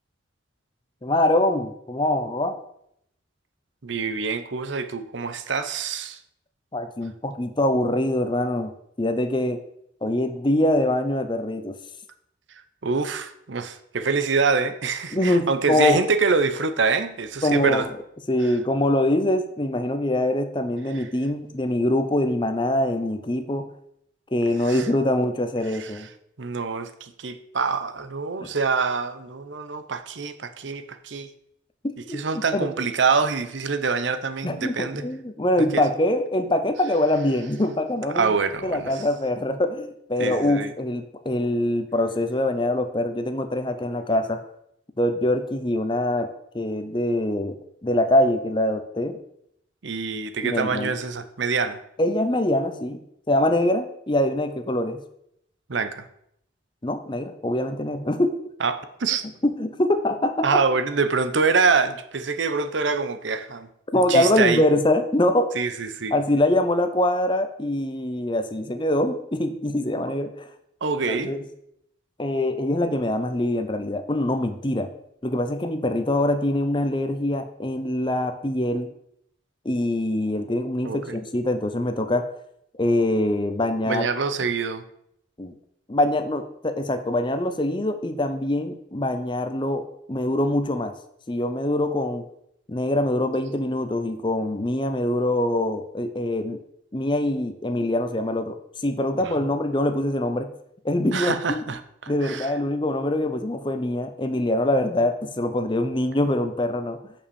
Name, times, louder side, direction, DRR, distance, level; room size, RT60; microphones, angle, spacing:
voice 1, 1.0-2.6 6.7-8.7 9.0-9.6 10.0-11.7 15.1-16.0 17.4-17.9 18.3-23.7 24.3-26.1 28.4-28.5 31.8-32.2 32.5-32.7 34.4-38.3 38.6-44.4 45.0-46.3 46.5-47.6 47.8-49.2 50.4-50.9 52.0-53.0 53.3-55.0 56.8-58.3 59.4-60.5 63.9-65.5 66.1-70.5 71.1-71.4 72.2-74.9 75.2-78.9 79.6-82.3 82.8-84.1 85.4-85.5 85.9-90.9 91.3-92.2 92.7-96.6 96.9-98.6 98.8-100.5 100.8-101.6 102.1-107.1, left 1 dB, 25° left, 8 dB, 0.7 m, -24 dB
voice 2, 3.8-6.2 12.5-17.9 18.4-18.6 20.9-21.1 24.6-24.9 25.7-26.1 26.4-31.3 32.1-35.0 35.7-35.9 38.1-39.1 40.2-40.7 49.8-51.8 55.7-56.1 58.6-59.2 60.4-64.6 65.5-66.1 70.8-71.4 80.8-81.2 83.9-84.8 99.2-99.5 101.1-102.5, right 4 dB, 70° right, 10 dB, 0.7 m, -25 dB
7.1 x 5.4 x 7.0 m, 0.74 s
head